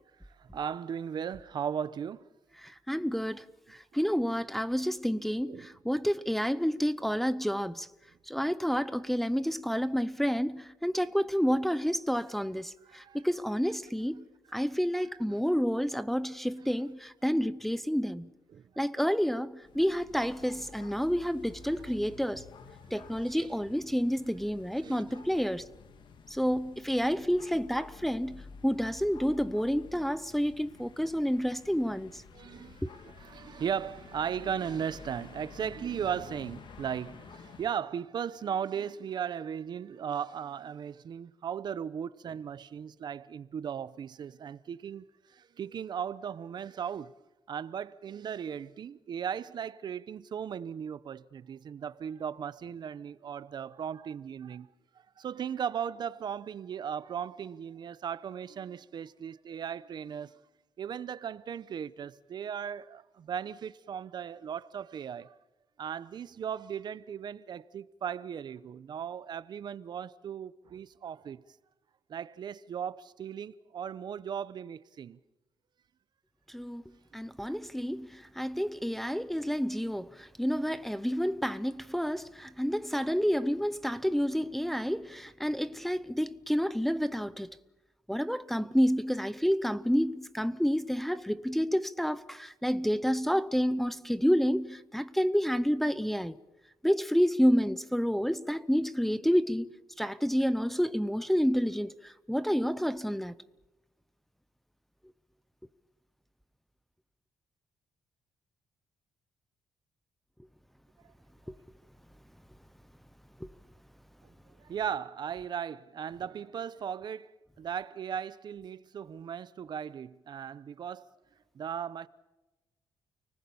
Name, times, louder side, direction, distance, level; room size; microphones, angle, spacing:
voice 1, 0.4-2.3 5.5-5.7 12.8-13.2 14.2-14.3 18.5-18.6 21.8-21.9 23.3-23.5 24.8-25.2 32.3-45.0 45.3-47.1 47.5-54.7 55.2-60.3 60.8-65.3 65.8-71.4 72.1-75.2 114.6-117.3 117.6-121.1 121.5-122.1, right 8 dB, 50° right, 0.8 m, -37 dB
voice 2, 2.6-3.4 3.7-7.9 8.3-14.2 14.5-18.3 18.8-22.4 22.9-25.6 26.3-32.2 32.8-32.9 76.5-76.8 77.1-87.5 88.1-96.4 96.8-99.7 100.0-103.3 111.5-111.6 113.4-113.5, equal, ahead, 0.7 m, -29 dB
sound 1, 19.6-37.7, left 5 dB, 60° left, 1.6 m, -51 dB
30.0 x 19.5 x 7.1 m
cardioid pair, 135°, 9 cm